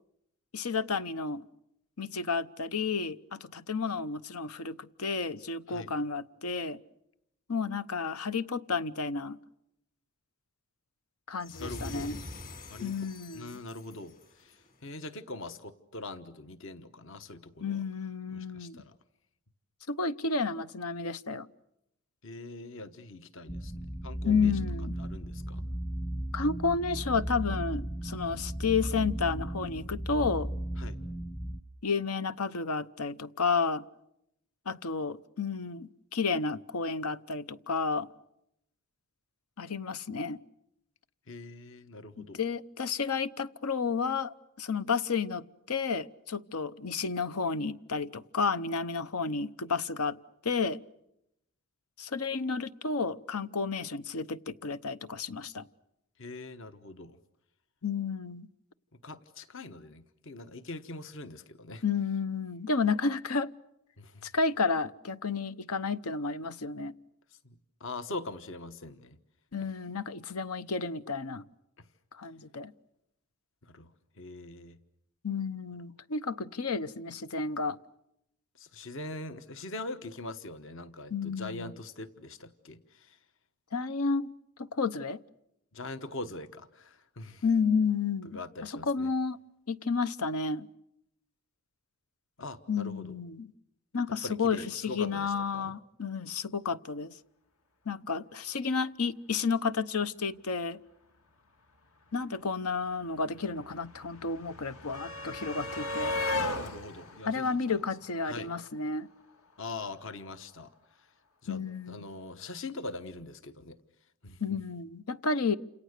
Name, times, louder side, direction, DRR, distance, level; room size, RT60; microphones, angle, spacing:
voice 1, 0.5-1.4 2.0-6.8 7.5-9.4 11.3-12.2 12.8-13.6 17.6-18.8 19.9-21.5 24.2-25.0 26.3-30.5 31.8-33.8 34.7-38.1 39.6-40.4 42.2-50.2 50.4-50.8 52.0-55.7 57.8-58.5 61.8-63.5 64.2-66.9 69.5-71.4 72.1-72.7 75.2-77.8 81.1-81.7 83.7-84.3 84.6-85.2 87.4-89.4 89.7-90.7 92.7-93.5 93.9-97.1 97.9-100.8 102.1-106.2 107.2-109.1 111.5-112.1 114.4-115.6, left 4 dB, 90° left, 14 dB, 0.9 m, -31 dB
sound 1, 11.4-14.7, left 1 dB, 40° left, 3.7 m, -45 dB
voice 2, 11.6-12.1 12.7-12.9 13.3-14.1 14.4-17.8 18.3-18.9 22.2-23.7 24.0-24.5 25.0-25.7 30.8-31.0 41.3-42.4 56.2-57.2 59.0-61.8 64.0-64.2 67.4-67.5 67.8-69.2 71.8-71.9 73.7-73.9 74.2-74.8 78.6-83.2 85.7-87.4 88.3-89.1 92.4-93.1 94.2-95.7 106.6-107.8 108.3-108.5 109.6-110.7 111.4-113.8 114.2-114.4, left 2 dB, 60° left, 11 dB, 1.2 m, -42 dB
sound 2, 23.5-31.6, right 1 dB, 20° left, 1.1 m, -36 dB
sound 3, 102.1-102.2 102.4-108.6 109.8-109.9 110.2-110.3, left 2 dB, 75° left, 2.4 m, -37 dB
29.0 x 27.5 x 6.7 m, 0.80 s
head